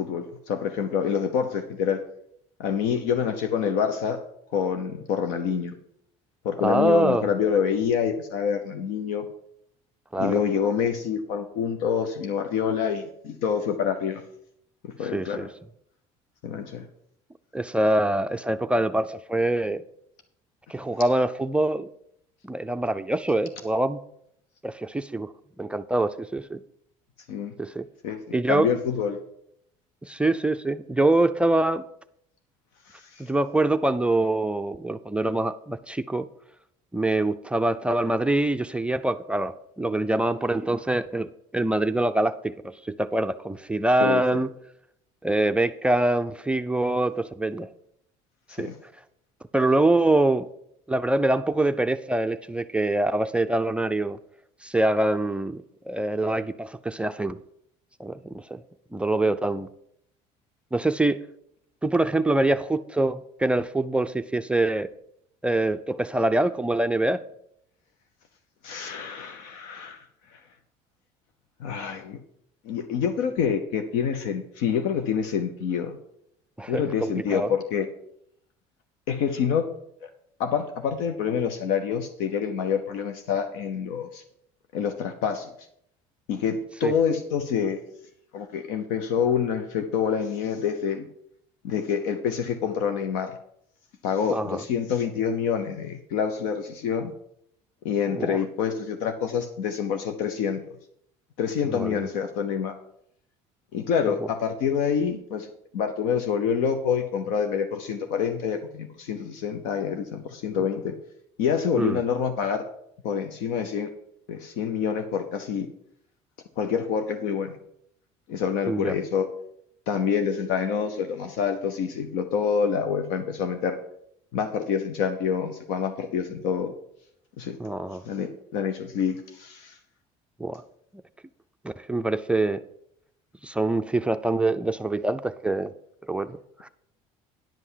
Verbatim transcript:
fútbol. O sea, por ejemplo, en los deportes, literal. A mí, yo me enganché con el Barça con, por Ronaldinho. Porque Ronaldinho más Ah, rápido lo veía y empezaba a ver a Ronaldinho. Y luego claro. llegó Messi, jugaron juntos, y vino Guardiola y, y todo fue para arriba. Y fue, Sí, sí, claro, sí. se enganché. Esa, esa época del Barça fue que jugaban al fútbol, era maravilloso, ¿eh? Jugaban preciosísimo. Me encantaba, sí, sí, sí. Sí, Sí, sí. sí, Y sí. Cambió el yo, fútbol. sí, sí, sí. Yo estaba, yo me acuerdo cuando, bueno, cuando era más, más chico, me gustaba, estaba el Madrid y yo seguía, pues, claro, lo que le llamaban por entonces el, el Madrid de los Galácticos, no sé si te acuerdas, con Sí, sí. Zidane, eh, Beckham, Figo, toda esa peña. Sí. Pero luego, la verdad, me da un poco de pereza el hecho de que a base de talonario se hagan eh, los equipazos que se hacen, ¿sabes? No sé, no lo veo tan... No sé si tú, por ejemplo, verías justo que en el fútbol se hiciese eh, tope salarial como en la N B A. Ay, y- yo creo que, que tiene sen- sí, yo creo que tiene sentido. Yo creo que Es tiene sentido complicado. porque es que si no, aparte, aparte del problema de los salarios, te diría que el mayor problema está en los, en los traspasos. Y que todo Sí, esto se, como que empezó un efecto bola de nieve desde de que el P S G compró a Neymar, pagó ajá, doscientos veintidós millones de cláusula de rescisión y entre buah, impuestos y otras cosas desembolsó trescientos trescientos madre millones mía, se gastó en Neymar. Y claro, buah, a partir de ahí, pues Bartomeu se volvió loco y compró a Dembélé por ciento cuarenta, y a Coutinho por ciento sesenta, y a Griezmann por ciento veinte. Y ya se volvió una mm, norma pagar por encima de cien, de cien millones por casi cualquier jugador que es muy bueno. Esa es una locura y ya, eso también desencadenó sueldos más altos y se explotó. La UEFA empezó a meter más partidos en Champions, se juegan más partidos en todo. Sí, ah, la, la Nations League. buah. Es que, es que me parece, son cifras tan de- desorbitantes que, pero bueno.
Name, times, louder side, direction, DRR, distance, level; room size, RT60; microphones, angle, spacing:
voice 1, 0.0-2.0 2.6-4.2 4.5-5.7 6.4-9.3 10.2-14.2 15.0-15.5 16.4-16.8 27.3-27.5 28.0-29.2 32.9-33.2 44.0-44.4 48.6-48.7 68.6-70.0 71.6-72.2 72.6-76.0 76.7-77.9 79.1-79.7 80.4-84.2 84.7-85.5 86.3-87.8 88.3-91.1 91.6-93.3 94.0-97.1 97.8-100.6 101.4-102.7 103.7-110.9 111.4-112.6 113.0-113.9 114.3-115.7 116.6-117.6 118.3-119.3 119.9-123.8 124.3-126.7 127.4-127.6 128.0-129.8, left 7 dB, 85° left, 6 dB, 0.9 m, -27 dB
voice 2, 6.6-7.3 10.1-10.3 15.1-15.5 17.5-19.8 20.7-21.9 22.4-24.0 24.6-25.3 25.6-26.6 27.6-27.9 28.3-28.7 30.0-31.8 33.2-36.3 36.9-44.5 45.2-47.7 48.6-48.7 49.5-50.5 50.9-54.2 54.6-57.4 58.0-58.6 58.9-59.7 60.7-61.2 61.8-64.9 65.4-67.2 76.6-77.5 86.8-86.9 94.3-94.6 98.1-98.4 101.6-102.1 104.2-104.3 111.8-112.0 118.7-118.9 127.6-128.0 130.4-130.6 131.6-132.6 133.4-135.7 136.1-136.7, right 2 dB, 10° right, 9 dB, 0.4 m, -24 dB
10.5 x 5.7 x 6.3 m, 0.73 s
cardioid pair, 115°, 14 cm